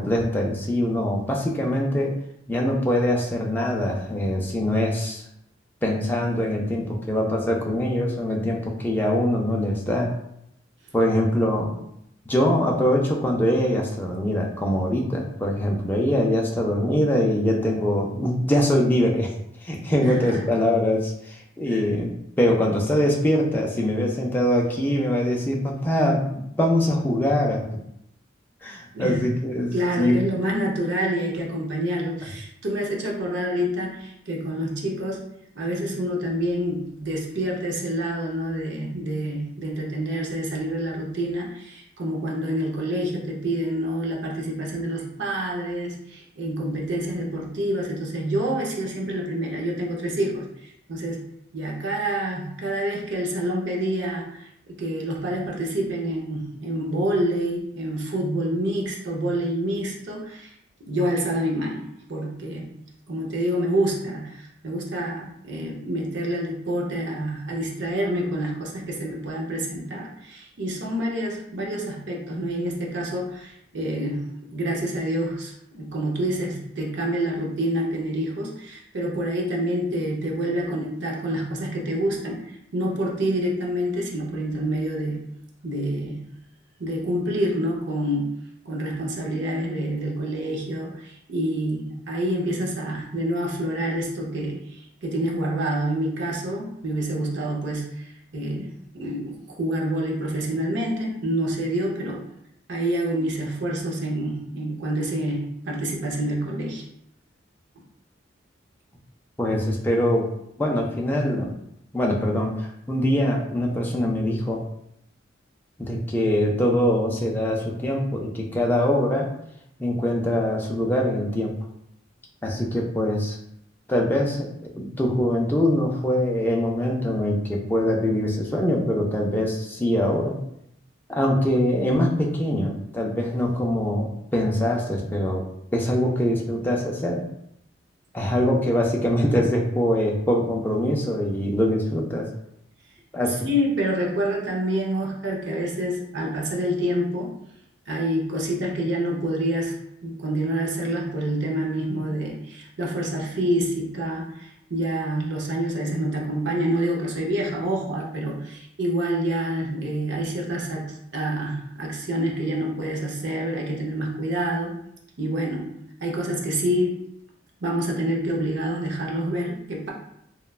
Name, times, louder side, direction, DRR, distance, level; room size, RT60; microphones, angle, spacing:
voice 1, 0.0-2.1 2.5-5.2 5.8-10.2 10.9-11.8 12.3-19.3 19.6-27.7 28.6-30.2 109.4-110.3 110.6-111.5 111.9-114.6 115.8-119.3 119.8-121.6 122.4-123.4 123.9-130.4 131.1-135.5 135.7-137.3 138.1-142.3 143.1-143.5, left 1 dB, 10° left, -1 dB, 0.4 m, -23 dB
voice 2, 19.9-20.5 21.7-21.8 28.9-29.2 29.7-35.3 35.6-51.2 51.5-60.5 60.8-61.8 62.1-62.7 63.1-85.2 85.6-86.2 86.8-88.3 88.7-102.3 102.7-106.8 143.4-147.3 147.9-164.8 165.2-165.7 166.0-167.0 167.6-169.9, right 1 dB, 60° right, -1 dB, 0.6 m, -27 dB
3.0 x 2.2 x 2.3 m, 0.76 s
head